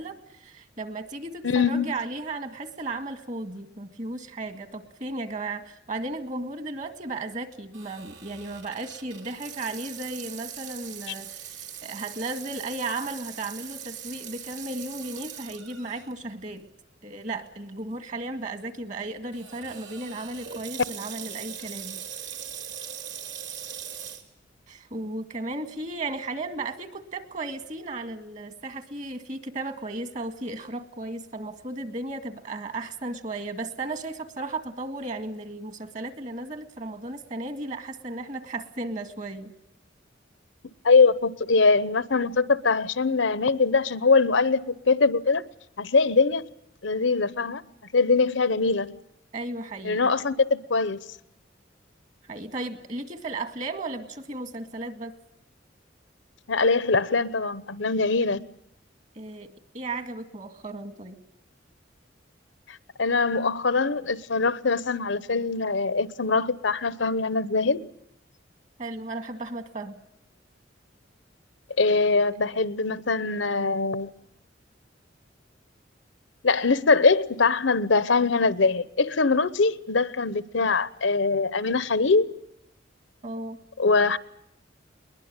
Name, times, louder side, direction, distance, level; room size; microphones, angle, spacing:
voice 1, 0.0-16.7 17.0-22.0 24.7-39.5 49.3-50.1 52.2-55.1 59.2-61.2 68.8-70.0 83.2-83.6, right 2 dB, 40° right, 2.1 m, -35 dB
voice 2, 1.4-1.9 40.8-45.4 45.8-46.4 46.8-47.6 47.9-49.0 49.8-51.0 56.5-58.4 62.7-67.9 71.8-74.1 76.4-82.3 83.8-84.2, left 4 dB, 80° left, 0.9 m, -22 dB
Water tap faucet / Sink (filling or washing), 7.7-16.1 16.6-16.7 17.5-17.7 19.3-24.2, right 8 dB, 70° right, 3.4 m, -41 dB
22.0 x 20.5 x 8.9 m
head